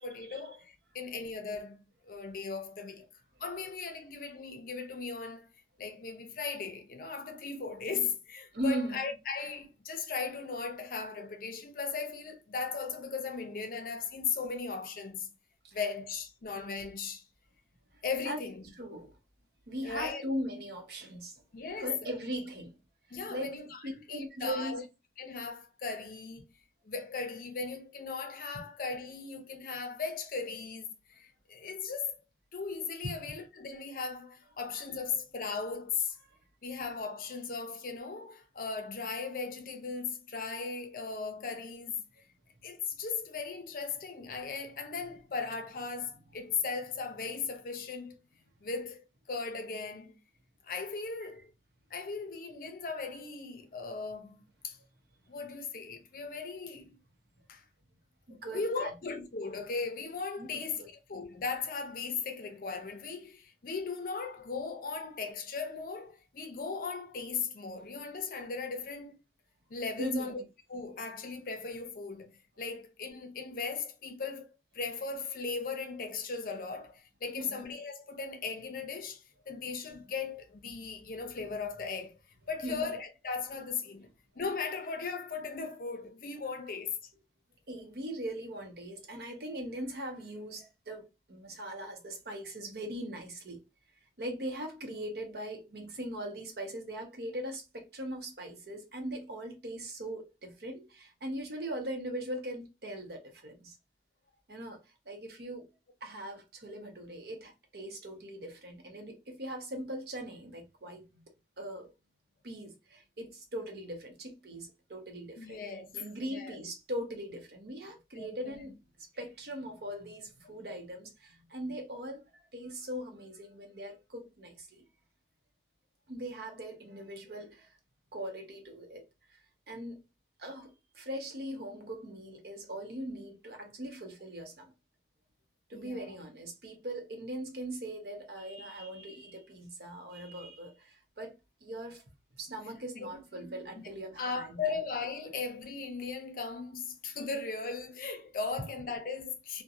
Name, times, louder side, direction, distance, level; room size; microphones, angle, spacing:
voice 1, 0.0-1.7 2.0-3.1 3.4-5.5 5.8-15.3 15.7-17.2 18.0-18.7 19.8-20.2 21.5-22.0 23.1-24.8 25.2-26.4 26.8-32.2 32.5-36.2 36.6-42.0 42.6-48.2 48.6-50.2 50.6-51.5 51.9-54.8 55.3-57.0 57.5-57.6 58.5-69.2 69.7-70.4 70.7-82.2 82.5-84.1 84.4-87.0 115.4-116.6 118.1-118.7 135.7-136.1 143.0-143.8 144.2-149.6, left 5 dB, 50° left, 0.5 m, -37 dB
voice 2, 8.5-9.0 15.6-15.8 17.9-18.4 18.8-19.1 19.7-21.4 21.8-22.7 23.3-24.8 33.0-33.2 36.3-36.4 51.2-51.3 58.3-58.9 60.4-60.9 70.0-70.3 77.4-77.6 82.6-82.9 87.7-93.6 94.2-103.8 104.5-104.8 105.1-105.7 106.0-111.9 112.4-115.6 115.9-118.8 119.2-124.8 126.1-127.7 128.1-130.0 130.4-134.7 135.7-141.3 141.6-142.0 142.4-144.8, right 1 dB, 60° right, 0.7 m, -40 dB
2.8 x 2.1 x 2.4 m
head